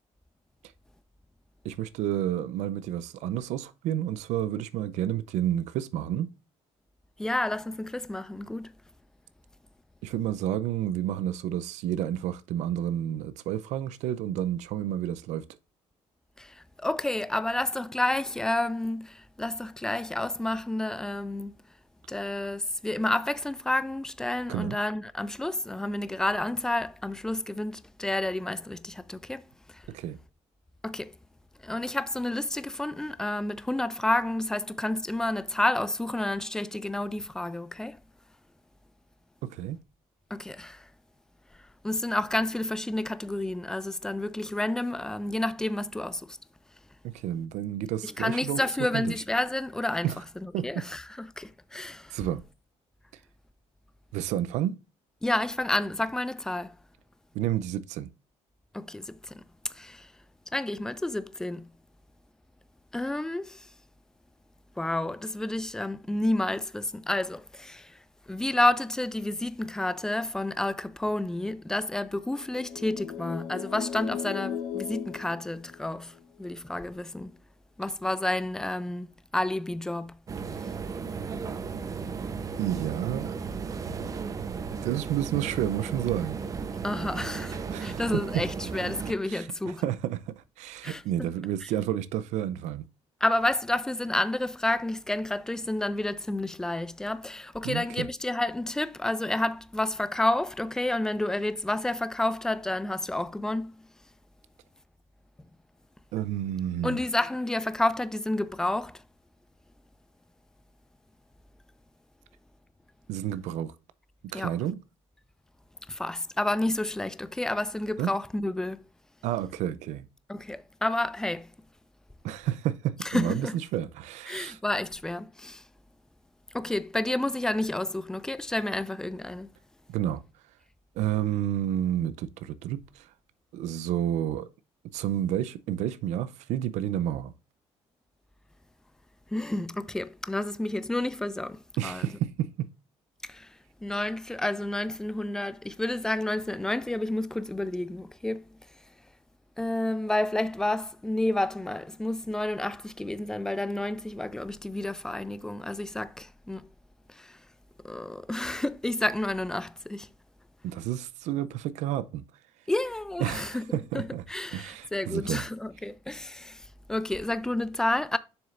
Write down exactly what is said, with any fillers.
Ich möchte mal mit dir was anderes ausprobieren. Und zwar würde ich mal gerne mit dir einen Quiz machen. Ja, lass uns ein Quiz machen. Gut. Ich würde mal sagen, wir machen das so, dass jeder einfach dem anderen äh, zwei Fragen stellt und dann schauen wir mal, wie das läuft. Okay, aber lass doch gleich, ähm, lass doch gleich ausmachen, ähm, dass wir immer abwechselnd Fragen stellen und Genau. dann am Schluss, dann haben wir eine gerade Anzahl, am Schluss gewinnt der, der die meisten richtig hatte, okay? Okay. Okay. Und ich habe so eine Liste gefunden äh, mit hundert Fragen. Das heißt, du kannst immer eine Zahl aussuchen und dann stelle ich dir genau die Frage, okay? Okay. Okay. Und es sind auch ganz viele verschiedene Kategorien. Also es ist dann wirklich random, ähm, je nachdem, was du aussuchst. Okay, dann dann geht das Ich kann gleich nichts los dafür, wenn sie und schwer sind oder einfach sind, okay? Okay. super. Willst du anfangen? Ja, ich fange an. Sag mal eine Zahl. Wir nehmen die siebzehn. Okay, siebzehn. Dann gehe ich mal zu siebzehn. Ähm, wow, das würde ich ähm, niemals wissen. Also, wie lautete die Visitenkarte von Al Capone, dass er beruflich tätig war? Also, was stand auf seiner Visitenkarte drauf? Will die Frage wissen. Was war sein ähm, Alibi-Job? Ja, das ist ein bisschen schwer, muss ich schon sagen. Aha, das ist echt schwer, das gebe ich ja zu. Nee, da wird mir jetzt die Antwort nicht dafür einfallen. Aber weißt du, dafür sind andere Fragen, ich scanne gerade durch, sind dann wieder ziemlich leicht, ja? Okay, dann gebe Okay. ich dir halt einen Tipp. Also er hat was verkauft, okay? Und wenn du errätst, was er verkauft hat, dann hast du auch gewonnen. Und Ähm, die Sachen, die er verkauft hat, die sind gebraucht. sind gebraucht. Ja, Kleidung? fast. Aber nicht so schlecht, okay? Aber es sind Ja? gebraucht Möbel. Ah, okay, okay. Okay, aber hey, War ein bisschen schwer. war echt schwer. Okay, bei dir muss ich ja nicht aussuchen, okay? Stell mir einfach irgendeine. Genau. Ähm, tut, tut, tut, tut. So, zum welch, in welchem Jahr fiel die Berliner Mauer? Okay, lass es mich jetzt nur nicht versauen. Also, neunzehn, also neunzehnhundert, ich würde sagen neunzehnhundertneunzig, aber ich muss kurz überlegen, okay? Ähm, weil vielleicht war es, nee, warte mal, es muss neunundachtzig gewesen sein, weil dann neunzig war, glaube ich, die Wiedervereinigung. Also ich sag, äh, ich sag neunundachtzig. Das ist sogar perfekt geraten. Yeah! Sehr gut, Super. okay. Okay, sag du eine Zahl.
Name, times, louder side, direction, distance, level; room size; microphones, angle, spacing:
voice 1, 1.6-6.3 10.0-15.5 24.5-24.8 29.9-30.2 39.4-39.8 47.0-48.6 48.9-49.1 50.0-50.2 50.5-50.8 52.1-52.4 54.1-54.8 57.3-58.1 82.6-83.4 84.8-86.4 87.7-88.0 89.3-92.8 97.6-98.1 106.1-107.0 113.1-113.8 114.3-114.8 118.0-118.1 119.2-120.1 122.2-124.6 129.9-130.2 131.0-133.1 133.5-134.5 134.9-137.3 141.8-142.7 160.6-162.2 163.2-164.2 164.5-165.4, right 11 dB, 85° right, 0.6 m, -30 dB
voice 2, 7.2-8.7 16.8-19.1 19.4-21.5 22.1-29.4 30.8-31.1 31.6-38.0 40.3-40.8 41.8-46.2 48.0-50.1 50.4-52.0 55.2-56.7 58.7-59.0 59.8-60.0 60.5-61.7 62.9-63.5 64.8-67.8 68.3-76.1 76.4-77.3 77.8-79.1 79.3-80.1 86.8-89.8 90.8-91.3 91.6-91.7 93.2-103.7 106.8-108.9 114.3-114.5 116.0-118.8 120.3-121.4 123.0-123.6 124.3-125.6 126.5-129.5 139.3-141.6 141.8-142.1 143.8-148.4 149.6-156.6 157.9-160.1 162.7-166.5 166.9-168.2, left 1 dB, 5° left, 0.4 m, -30 dB
sound 1, 72.3-76.2, left 9 dB, 90° left, 1.2 m, -37 dB
sound 2, 80.3-89.1, right 5 dB, 30° right, 0.7 m, -35 dB
7.2 x 6.4 x 2.5 m
cardioid pair, 130°, 12 cm